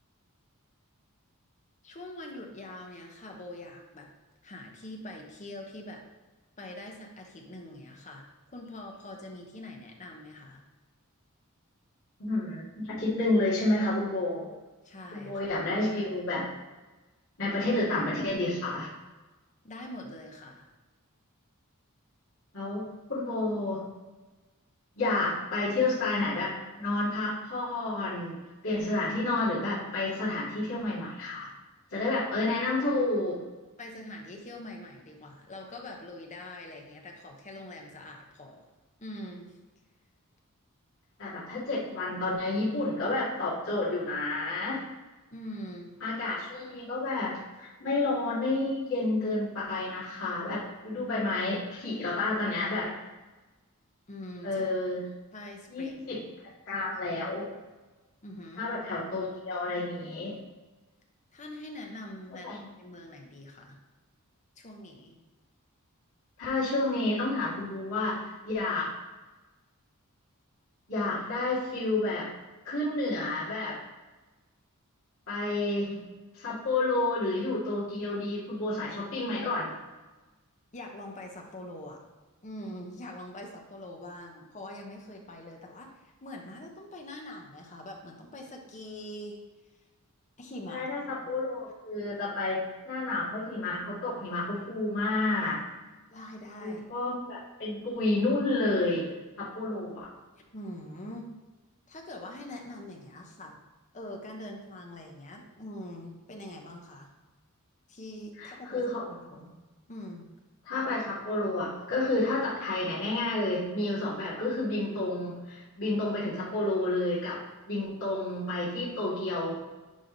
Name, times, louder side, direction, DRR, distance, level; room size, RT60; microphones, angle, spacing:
voice 1, 1.8-4.1 4.4-6.0 6.6-8.2 8.5-10.6 14.8-15.5 19.6-20.7 33.8-38.7 39.0-39.6 45.3-46.0 54.1-54.7 55.3-56.2 56.8-56.9 58.2-58.7 61.3-63.8 64.6-65.2 80.7-82.0 82.4-89.4 90.4-91.0 96.1-96.8 100.5-101.3 101.9-103.6 103.9-107.1 107.9-108.8 109.2-109.5 109.9-110.3, left 1 dB, 35° left, 2 dB, 1.0 m, -43 dB
voice 2, 12.2-14.5 15.1-16.5 17.4-18.9 22.5-23.8 25.0-28.4 28.6-31.5 31.9-33.4 41.2-44.8 46.0-53.0 54.4-55.1 55.7-56.2 56.7-57.5 58.6-60.4 62.4-62.6 66.4-68.9 70.9-72.3 72.6-73.8 75.3-76.1 76.3-79.7 90.7-95.6 96.6-100.1 108.4-109.4 110.7-117.4 117.7-119.6, left 2 dB, 65° left, -10 dB, 2.3 m, -30 dB
10.5 x 3.5 x 4.0 m, 1.2 s
head